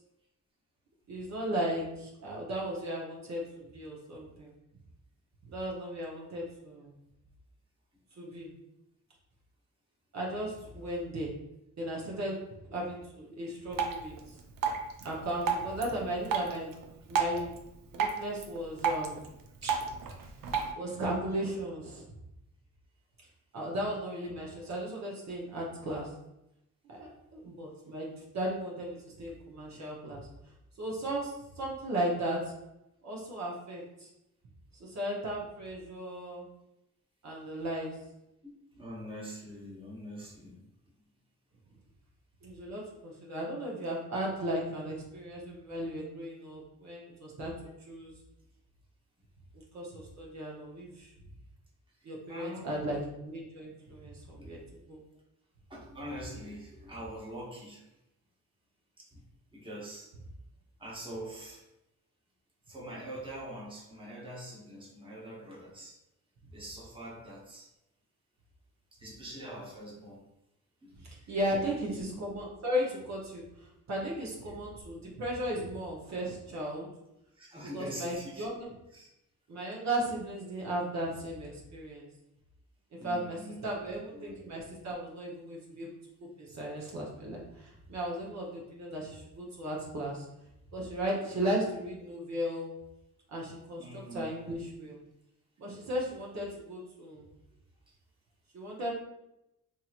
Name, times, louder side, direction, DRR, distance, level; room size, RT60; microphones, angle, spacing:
voice 1, 1.1-4.5 5.4-6.9 8.2-8.5 10.1-11.3 11.8-12.4 12.7-14.3 15.0-16.7 17.1-17.5 17.9-19.2 19.6-19.7 20.8-22.1 23.5-26.1 26.9-30.3 30.8-32.5 33.0-34.1 34.8-36.5 37.2-38.0 42.4-47.5 47.9-48.1 49.7-51.1 52.0-54.6 54.9-55.0 71.0-76.9 77.6-78.7 79.5-82.1 82.9-85.9 86.2-90.3 90.7-92.7 93.3-95.0 95.6-97.3 98.5-98.9, right 1 dB, 55° right, -3 dB, 0.9 m, -36 dB
Drip, 13.7-20.7, right 6 dB, 75° right, 0.5 m, -34 dB
voice 2, 38.4-40.6 52.3-52.9 54.3-54.6 55.7-57.8 59.1-59.2 59.5-60.1 60.8-61.6 62.7-65.9 66.5-67.7 69.0-70.2 70.8-70.9 71.2-71.3 71.6-72.1 74.5-74.6 77.4-78.5 78.9-79.1 83.0-83.8 84.1-84.4 93.8-94.3, equal, 15° right, -4 dB, 1.0 m, -44 dB
2.9 x 2.9 x 2.4 m, 0.86 s
cardioid pair, 80°, 34 cm